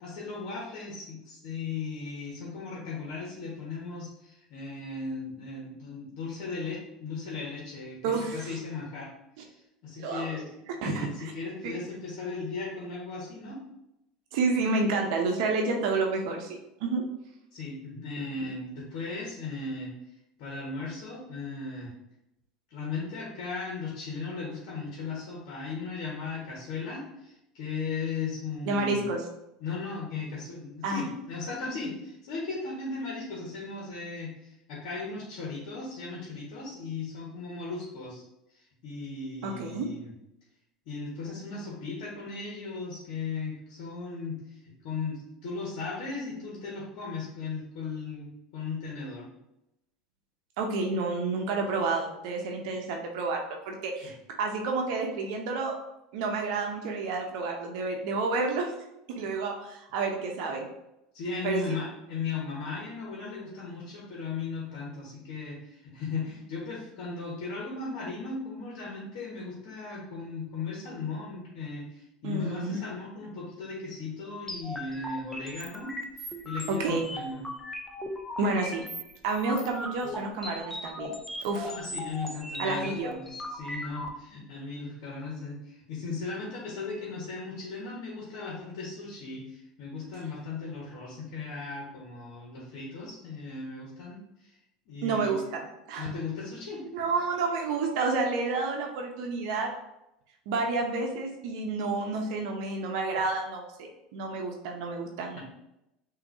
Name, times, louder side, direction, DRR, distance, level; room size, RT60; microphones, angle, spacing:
voice 1, 0.0-9.1 9.5-13.6 17.5-19.9 20.4-21.9 22.7-29.1 29.6-38.2 38.5-40.1 40.9-44.6 44.8-49.3 54.0-54.1 61.1-77.5 81.4-94.5 94.9-95.4 96.0-96.8, left 4 dB, 65° left, -3 dB, 1.4 m, -37 dB
voice 2, 8.0-8.5 10.0-10.3 10.8-11.3 11.6-11.7 14.3-17.0 28.6-29.2 30.8-31.0 39.4-39.9 50.6-55.7 56.1-58.7 59.1-60.7 61.4-61.6 72.2-72.8 76.7-77.0 78.4-78.8 79.2-81.1 81.4-81.7 82.6-83.1 95.0-95.6 95.9-96.1 96.9-99.7 100.5-103.7 104.1-105.4, right 3 dB, 65° right, 2 dB, 0.7 m, -30 dB
sound 1, 74.5-84.1, left 1 dB, 10° left, 0.6 m, -38 dB
5.9 x 2.8 x 2.6 m, 0.87 s
hypercardioid pair, 85°, 4 cm